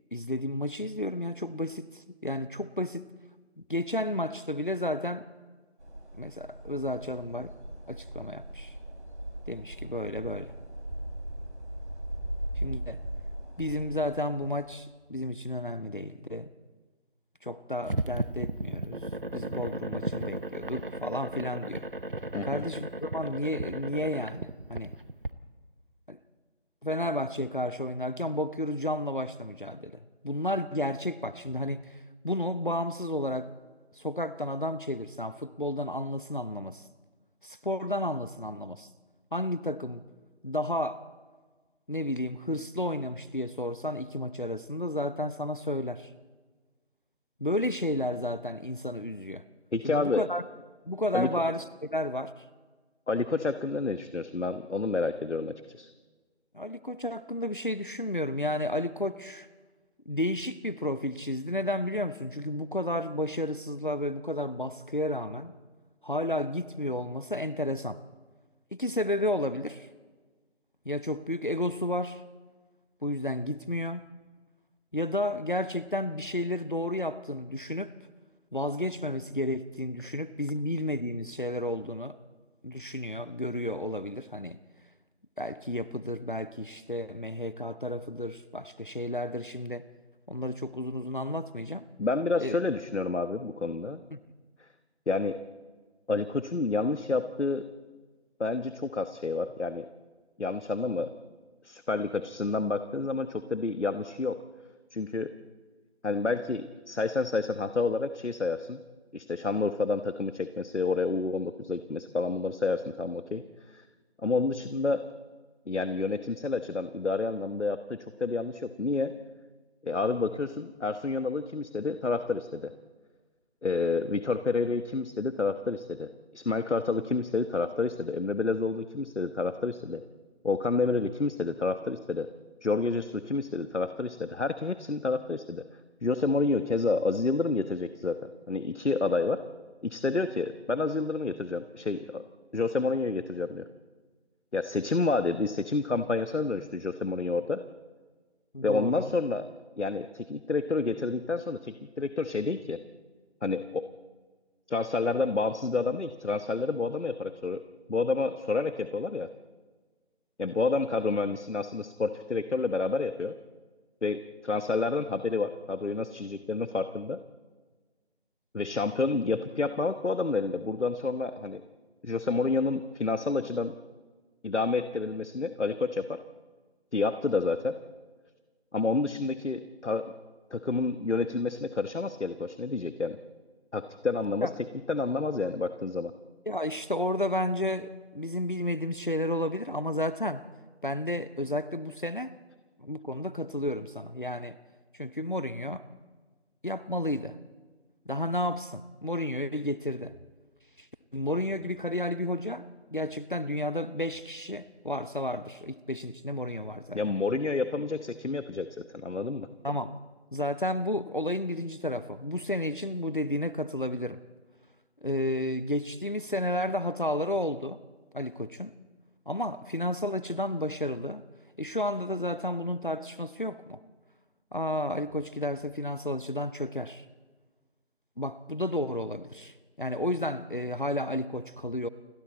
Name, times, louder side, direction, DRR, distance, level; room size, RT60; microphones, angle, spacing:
voice 1, 0.1-3.1 3.7-5.3 6.2-7.5 7.9-8.7 9.5-10.5 12.6-13.0 13.6-16.5 17.4-21.8 22.4-24.9 26.1-26.2 26.8-33.5 33.9-36.8 37.4-38.9 39.3-40.0 40.4-41.0 41.9-46.1 47.4-49.4 49.8-50.4 50.9-52.4 56.5-59.5 60.1-65.5 66.0-68.0 68.7-69.9 70.9-72.2 73.0-74.1 74.9-77.9 78.5-82.2 82.6-84.6 85.4-89.8 90.3-91.9 92.4-92.5 94.1-94.2 148.5-149.2 184.4-184.5 186.5-190.4 190.8-192.3 192.8-194.6 194.9-195.9 196.6-197.4 198.1-200.1 200.8-200.9 201.1-202.6 202.9-207.0 209.6-210.0 210.3-214.2 215.0-217.8 218.1-218.8 219.3-221.2 221.6-223.8 224.5-227.0 228.2-231.9, left 1 dB, 45° left, 14 dB, 0.7 m, -32 dB
sound 1, 5.8-14.7, right 1 dB, 85° right, 6.1 m, -38 dB
sound 2, 17.9-25.3, right 2 dB, 50° right, 0.9 m, -35 dB
voice 2, 22.3-22.7 49.7-50.2 51.1-51.3 53.1-55.9 92.0-94.0 95.1-95.4 96.1-97.6 98.4-99.9 100.4-101.1 101.6-104.4 104.9-105.3 106.0-108.8 109.1-113.9 114.2-115.0 115.7-119.1 119.8-122.7 123.6-126.1 126.3-130.0 130.4-132.3 132.6-135.6 136.0-139.4 139.8-142.2 142.5-143.7 144.5-147.6 148.6-149.5 149.8-152.8 153.4-153.9 154.7-157.6 157.9-159.3 160.4-163.4 164.0-167.2 168.5-171.6 172.0-173.8 174.4-176.2 176.9-177.8 178.7-180.1 180.5-183.2 183.7-186.1 206.9-209.5, left 3 dB, 90° left, 10 dB, 1.2 m, -29 dB
29.0 x 22.5 x 4.2 m, 1.4 s
figure-of-eight pair, 180°, 34 cm